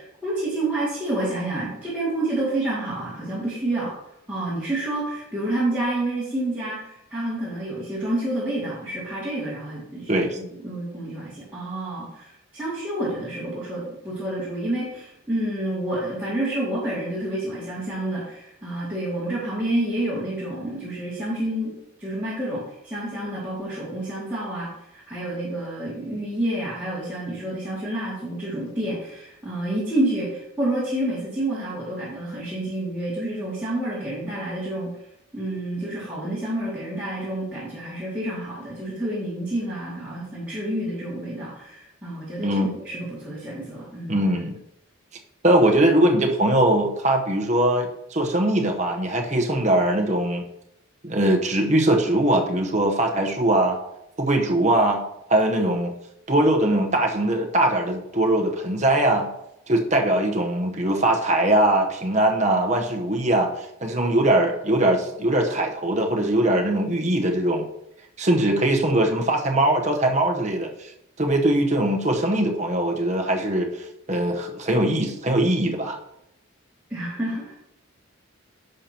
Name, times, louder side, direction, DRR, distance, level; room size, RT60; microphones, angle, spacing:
voice 1, 0.0-3.9 4.3-10.1 10.6-21.7 22.0-34.9 35.3-44.3 76.9-77.6, right 1 dB, 10° right, -11 dB, 2.3 m, -29 dB
voice 2, 42.4-42.7 44.1-44.6 45.4-50.4 51.0-53.8 54.2-55.0 55.3-55.9 56.3-59.3 59.7-67.6 68.2-70.9 71.2-76.0, right 1 dB, 35° right, 2 dB, 1.1 m, -21 dB
10.5 x 6.6 x 3.0 m, 0.83 s
head